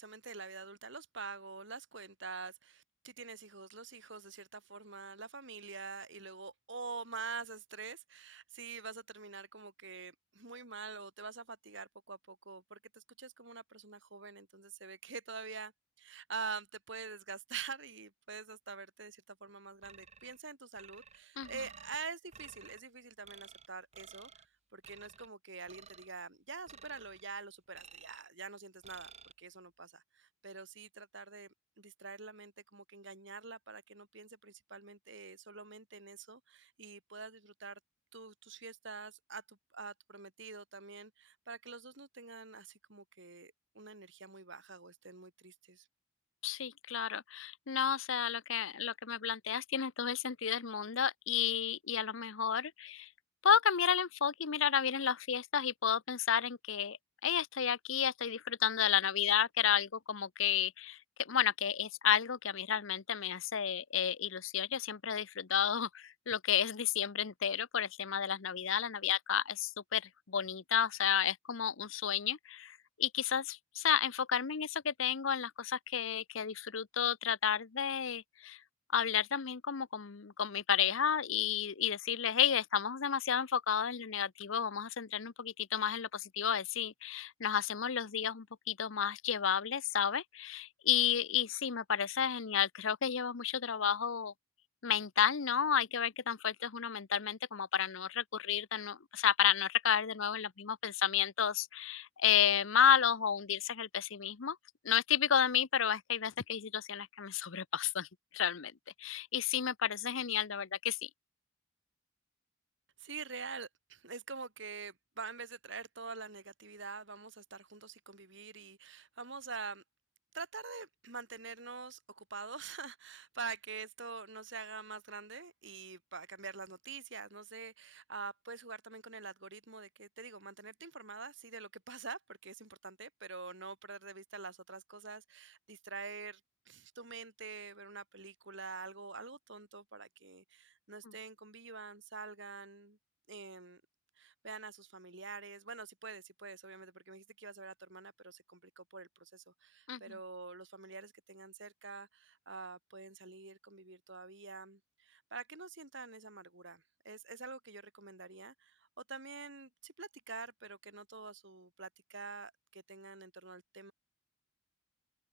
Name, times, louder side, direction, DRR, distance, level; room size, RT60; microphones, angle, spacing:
voice 1, 0.0-15.7 16.0-24.3 24.7-29.1 29.4-31.5 31.8-37.8 38.1-45.9 113.0-119.8 120.3-136.4 136.7-143.0 143.3-143.8 144.2-158.8 159.1-163.9, right 4 dB, 65° right, 3.8 m, -46 dB
sound 1, 19.8-20.4 20.8-22.0 22.3-22.8 23.2-23.7 23.9-24.5 24.8-25.3 25.7-26.1 26.7-27.2 27.7-28.3 28.8-29.3, right 6 dB, 35° right, 5.0 m, -54 dB
voice 2, 46.4-53.1 53.4-57.0 57.2-78.6 78.9-94.3 94.8-104.6 104.8-108.1 108.3-108.7 109.0-111.1 149.9-150.0, left 8 dB, 75° left, 0.8 m, -32 dB
open air
head